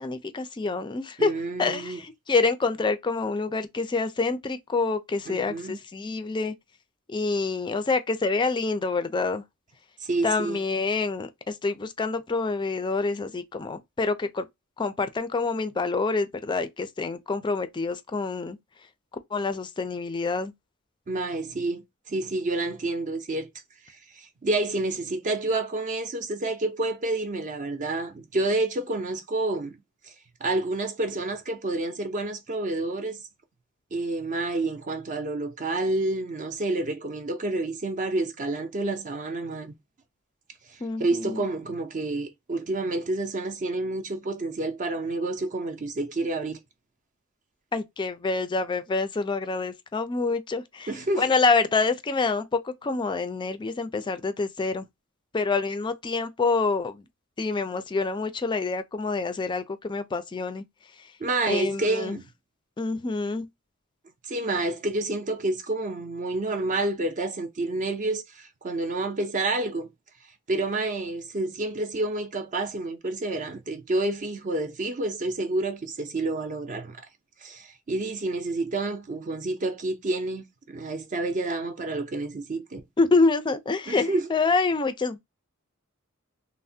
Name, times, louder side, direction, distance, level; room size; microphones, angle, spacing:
voice 1, 0.0-1.3 1.6-6.5 7.1-9.4 10.2-14.5 14.8-18.6 19.3-20.5 40.8-41.4 47.7-54.9 55.3-57.0 57.4-60.6 61.0-61.1 61.5-62.2 62.8-63.5 83.0-85.2, left 3 dB, 20° left, 0.3 m, -27 dB
voice 2, 1.2-2.0 5.3-5.8 10.0-10.6 21.1-23.5 23.9-29.8 30.0-30.1 30.4-33.2 33.9-39.7 40.7-46.6 50.9-51.3 61.2-62.2 64.3-69.9 70.5-77.0 77.4-82.8 83.9-84.3, right 2 dB, 35° right, 0.5 m, -29 dB
3.2 x 2.1 x 2.6 m
head